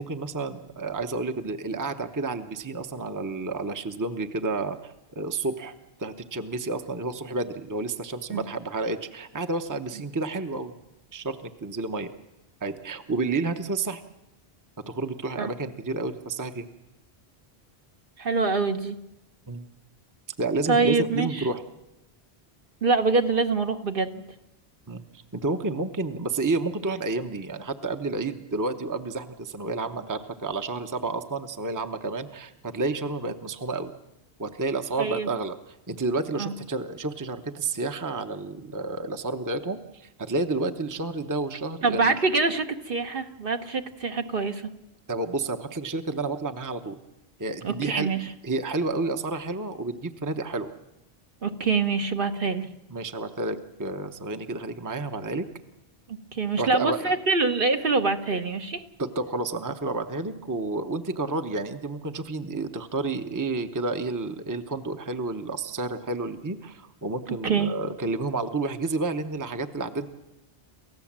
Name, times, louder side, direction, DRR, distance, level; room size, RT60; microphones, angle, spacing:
voice 1, 0.0-10.7 11.1-12.1 12.6-14.0 14.9-16.7 19.5-19.7 20.4-21.6 24.9-33.9 34.4-35.6 35.9-42.1 45.1-47.0 47.4-50.7 52.9-55.5 56.6-57.1 59.0-70.1, right 3 dB, 20° right, 7 dB, 0.9 m, -30 dB
voice 2, 18.2-19.0 20.7-21.5 22.8-24.2 35.0-35.4 36.4-36.5 41.8-44.7 47.6-48.3 51.4-52.7 56.1-58.8 67.4-67.7, right 4 dB, 55° right, 5 dB, 1.4 m, -25 dB
28.5 x 15.0 x 7.4 m, 0.94 s
omnidirectional pair, 1.1 m